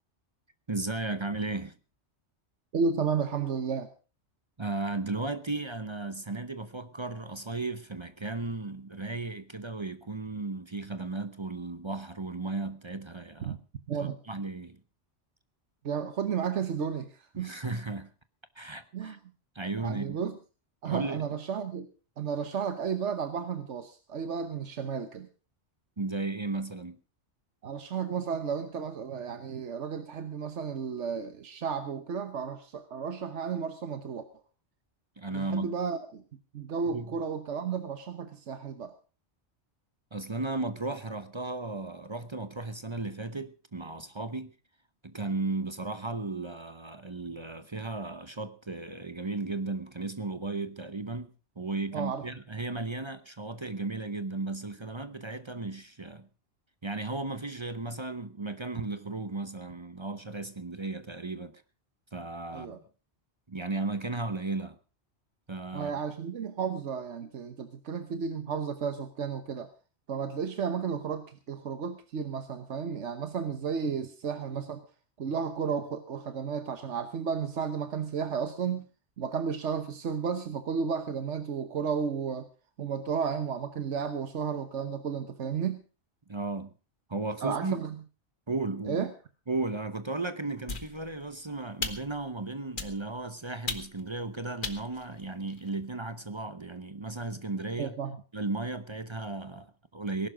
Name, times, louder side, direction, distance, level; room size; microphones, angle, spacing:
voice 1, 0.7-1.7 4.6-13.6 14.0-14.8 17.3-18.1 18.6-19.2 19.5-20.2 20.8-21.2 26.0-27.0 35.2-35.7 36.9-37.1 40.1-44.5 45.0-56.3 56.8-61.6 62.1-62.8 63.5-64.8 65.5-65.9 86.3-86.7 87.1-87.8 88.5-89.0 89.5-98.0 98.3-100.3, right 3 dB, 30° right, 0.8 m, -35 dB
voice 2, 2.7-3.9 13.5-13.6 13.9-14.2 15.8-17.5 18.9-19.2 19.8-20.3 20.8-21.9 22.2-25.3 27.6-34.2 35.3-36.2 36.5-38.9 51.9-52.2 62.5-62.8 65.7-69.7 70.1-74.8 75.2-78.8 79.2-82.5 82.8-85.8 87.4-87.9 88.8-89.1 97.8-98.2, right 6 dB, 90° right, 1.4 m, -33 dB
sound 1, 90.7-91.3 91.8-92.3 92.8-93.2 93.7-94.1 94.6-95.8, left 3 dB, 45° left, 1.6 m, -38 dB
19.0 x 11.5 x 5.0 m
omnidirectional pair, 1.2 m